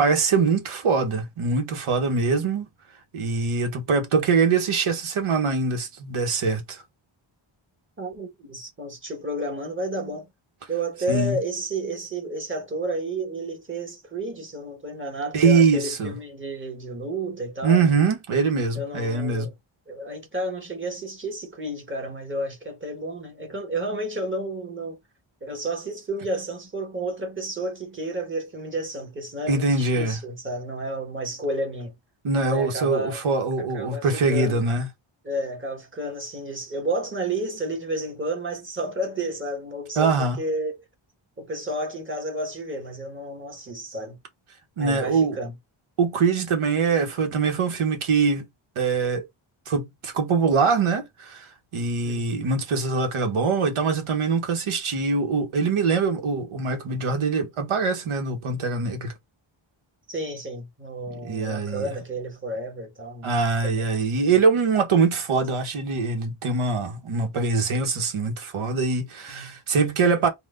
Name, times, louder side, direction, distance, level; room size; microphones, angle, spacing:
voice 1, 0.0-2.7 3.1-6.8 11.1-11.4 15.3-16.1 17.6-19.5 29.5-30.2 32.2-34.9 40.0-40.4 44.8-45.4 46.0-48.5 48.7-49.2 49.7-59.1 61.2-61.9 63.2-70.3, right 4 dB, 80° right, 1.4 m, -23 dB
voice 2, 8.0-10.3 10.7-17.9 18.7-19.5 19.9-25.0 25.4-31.9 32.5-33.2 33.6-34.6 35.2-40.8 41.4-44.2 44.8-45.6 52.0-52.4 60.1-63.8 69.3-69.6, right 1 dB, 25° right, 1.5 m, -31 dB
4.4 x 2.5 x 3.8 m
wide cardioid pair, 165°, 49 cm